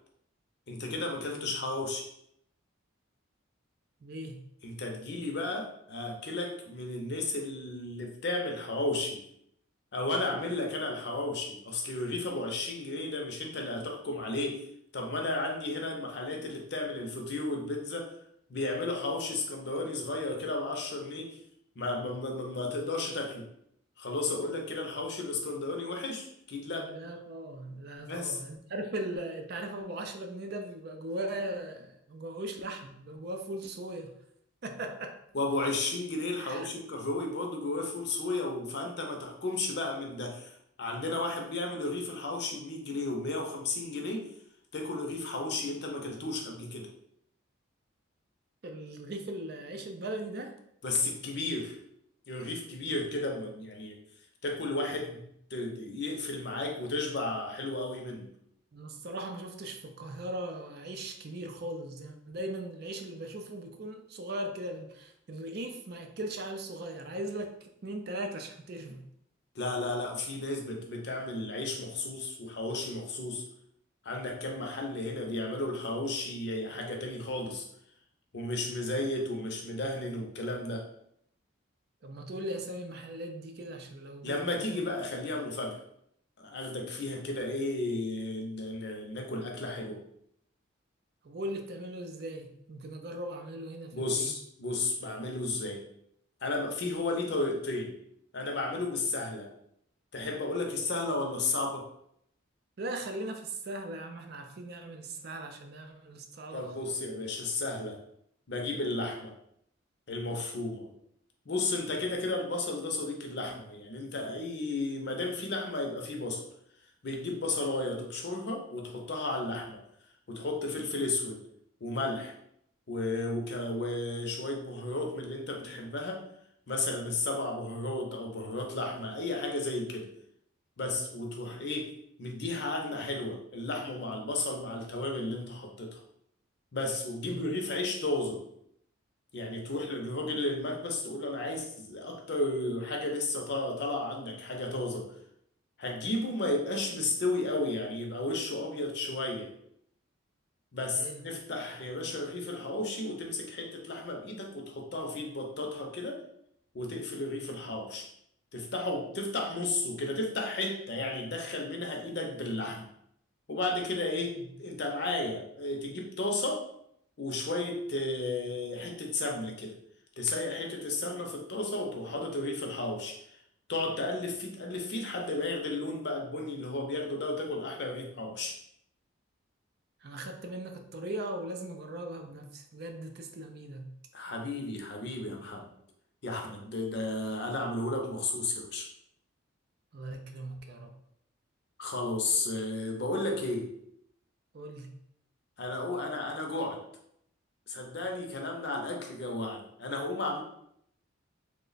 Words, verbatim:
انت كده ما اكلتش حواوشي. ليه؟ انت تجيلي بقى اكلك من الناس اللي بتعمل حواوشي، او انا اعمل لك انا الحواوشي. اصل الرغيف ابو عشرين جنيه ده مش انت اللي هتحكم عليه. طب ما انا عندي هنا المحلات اللي بتعمل الفطير والبيتزا بيعملوا حواوشي اسكندراني صغير كده ب عشرة جنيه، ما, ما, ما, ما تقدرش تاكله. خلاص اقول لك كده الحواوشي الاسكندراني وحش؟ اكيد لا. لا طبعا، لا طبعا. بس انت عارف ال... انت عارف ابو عشرة جنيه ده بيبقى جواه، ما جواهوش لحم، ده جواه فول صويا. وابو عشرين جنيه الحواوشي الكهربي برضه جواه فول صويا. فانت ما تحكمش بقى من ده. عندنا واحد بيعمل رغيف الحواوشي ب مية جنيه و150 جنيه، تاكل رغيف حواوشي انت ما اكلتوش قبل كده. الرغيف العيش البلدي ده. بس الكبير، رغيف كبير كده يعني، تاكل واحد يقفل معاك وتشبع حلو قوي منه. انا الصراحه ما شفتش في القاهره عيش كبير خالص، يعني دايما العيش اللي بشوفه بيكون صغير كده. الرغيف ما ياكلش عيل صغير، عايز لك اتنين تلاته عشان تشبع. لا لا لا، في ناس بت بتعمل عيش مخصوص وحواوشي مخصوص. عندك كم محل هنا بيعملوا الحواوشي حاجة تاني خالص، ومش مزيت ومش مدهن والكلام ده. طب ما تقول لي اسامي المحلات دي كده عشان لو لما جيت. تيجي بقى خليها مفاجأة، اخدك فيها كده ايه، ن- ن- ناكل أكلة حلوة. طب قول لي بتعمله ازاي، ممكن اجرب اعمله هنا في البيت. بص بص بعمله ازاي. انا بقى في هو ليه طريقتين، انا بعمله بالسهلة. تحب اقول لك السهلة ولا الصعبة؟ لا خلينا في السهل يا عم، احنا عارفين نعمل السهل عشان نعمل الصعب. طب بص يا باشا السهلة، بجيب اللحمة المفرومة. بص انت كده كده البصل ده صديق اللحمة، يعني انت اي ما دام في لحمة يبقى في بصل. بتجيب بصلاية تبشرها وتحطها على اللحمة، وتحط فلفل اسود وملح و- وك- وشوية بهارات من اللي انت بتحبها، مثلا السبع بهارات او بهارات لحمة اي حاجة زي كده. بس وتروح ايه مديها عجنة حلوة اللحمة مع البصل مع التوابل اللي انت حطيتها. بس وتجيب رغيف عيش طازة، يعني تروح للراجل المخبز تقول له انا عايز اكتر حاجه لسه طالعه طالعة عندك حاجه طازه. هتجيبه ما يبقاش مستوي قوي، يعني يبقى وشه ابيض شويه. بس حلو. تفتح يا باشا رغيف الحواوشي وتمسك حته لحمه بايدك وتحطها فيه تبططها كده، وتقفل رغيف الحواوشي. تفتحه تفتح نصه كده، تفتح حته يعني تدخل منها ايدك باللحمه. وبعد كده ايه انت معايا، اه، تجيب طاسه وشويه اه، حته سمنه كده، تسيح حته السمنه في الطاسه وتروح حاطط رغيف الحواوشي. تقعد تقلب فيه تقلب فيه لحد ما ياخد اللون بقى البني اللي هو بياخده ده، وتاكل احلى رغيف حواوشي. انا خدت منك الطريقة ولازم اجربها بنفسي، بجد تسلم ايدك. حبيبي حبيبي يا محمد، يا احمد ده, ده انا اعمله لك مخصوص يا باشا. الله يكرمك يا رب. خلاص اه، بقول لك ايه، قول لي. انا أقول انا انا جوعت. صدقني كلامنا عن الاكل جوعني، انا هقوم اعمل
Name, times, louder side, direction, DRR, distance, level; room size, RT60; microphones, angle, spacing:
voice 1, 0.7-2.1 4.6-9.2 9.9-14.6 14.9-18.1 18.5-21.4 21.8-23.5 24.0-26.9 28.0-28.4 35.3-44.3 44.7-46.9 50.8-51.8 52.3-54.0 54.4-58.3 69.5-73.4 74.0-77.7 78.3-80.9 84.2-85.8 86.4-90.0 93.9-95.8 96.4-97.9 98.3-99.5 100.1-101.8 106.5-108.0 108.5-109.3 110.1-110.9 111.5-116.4 117.0-119.8 120.3-121.4 121.8-122.3 122.9-126.3 126.7-130.1 130.8-131.9 132.2-136.0 136.7-138.4 139.3-145.1 145.8-149.5 150.7-156.2 156.7-158.1 158.5-162.9 163.5-166.7 167.2-169.8 170.2-173.4 173.7-178.6 184.1-185.7 186.2-188.9 191.8-193.7 195.6-196.8 197.7-200.4, left 2 dB, 55° left, 2 dB, 0.6 m, -33 dB
voice 2, 4.0-4.4 26.7-34.1 34.6-35.2 36.4-36.7 48.6-50.5 58.7-69.1 82.0-84.8 91.2-94.3 102.8-106.7 137.3-137.7 150.9-151.2 164.4-164.5 180.0-183.9 189.9-190.9 194.5-195.0, right 1 dB, 50° right, 5 dB, 0.4 m, -39 dB
3.2 x 2.1 x 3.9 m, 0.72 s
head